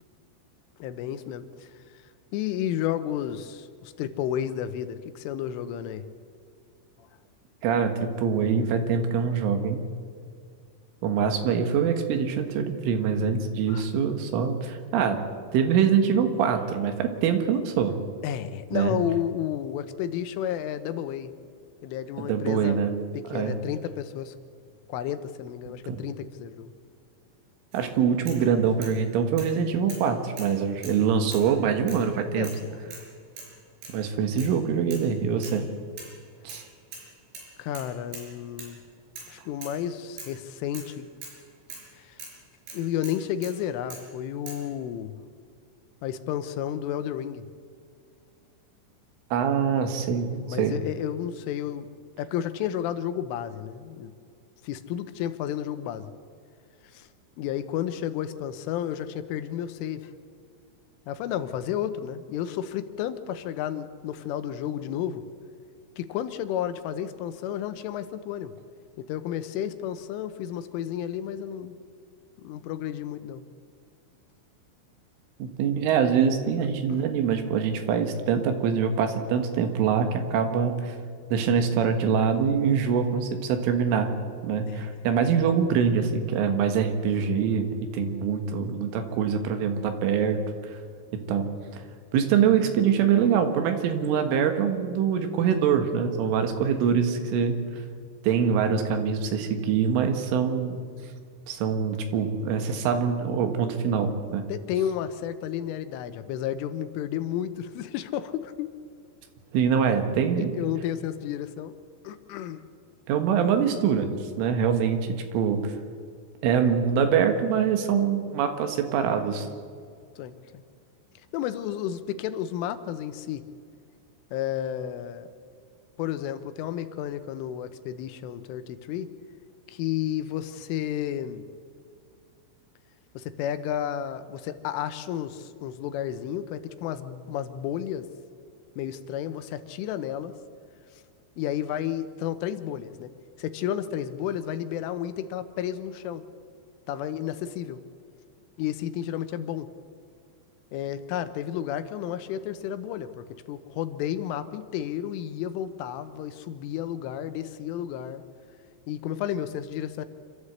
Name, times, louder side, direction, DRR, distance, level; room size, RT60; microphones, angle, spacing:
voice 1, 0.8-1.7 2.3-6.1 13.7-13.9 18.2-21.3 21.8-22.8 23.3-24.3 24.9-26.7 30.9-31.0 32.3-33.0 37.6-38.8 39.3-41.1 42.0-42.2 42.7-45.1 46.0-47.4 50.5-51.9 52.2-54.1 54.6-56.1 56.9-57.1 57.4-60.1 61.1-65.2 66.0-68.5 69.0-71.8 72.4-73.4 76.9-77.1 84.7-85.0 96.6-96.8 104.5-108.7 110.4-111.7 112.0-112.6 120.2-120.6 121.3-123.4 124.3-125.3 126.0-129.1 129.7-131.4 133.1-138.1 138.8-140.3 141.4-143.1 143.4-146.2 146.9-147.8 148.6-149.7 150.7-158.2 158.9-160.1, left 10 dB, 85° left, 11 dB, 3.4 m, -32 dB
voice 2, 7.6-9.9 11.0-15.2 15.5-18.0 18.7-19.0 22.2-23.0 23.3-23.6 25.7-26.0 27.7-32.5 33.9-35.7 36.5-36.6 49.3-50.8 75.4-81.0 81.3-84.1 84.4-90.4 91.1-91.5 92.1-97.6 98.2-100.8 101.5-104.4 109.5-110.6 113.1-115.7 116.4-119.5, right 7 dB, 80° right, 7 dB, 3.9 m, -24 dB
sound 1, 27.7-27.9 28.3-29.0 29.4-29.5 29.9-30.1 30.4-31.0 31.3-31.5 31.9-32.1 32.4-32.6 32.9-33.1 33.4-33.5 33.8-34.0 34.4-34.6 34.9-35.1 35.4-35.6 36.0-36.6 36.9-37.1 37.3-38.3 38.6-38.7 39.2-39.4 39.6-39.8 40.2-40.4 40.7-40.9 41.2-41.4 41.7-41.9 42.2-42.4 42.7-43.6 43.9-44.1 44.5-44.6, right 3 dB, 65° right, 6.9 m, -43 dB
27.0 x 13.0 x 8.0 m, 2.2 s
omnidirectional pair, 5.7 m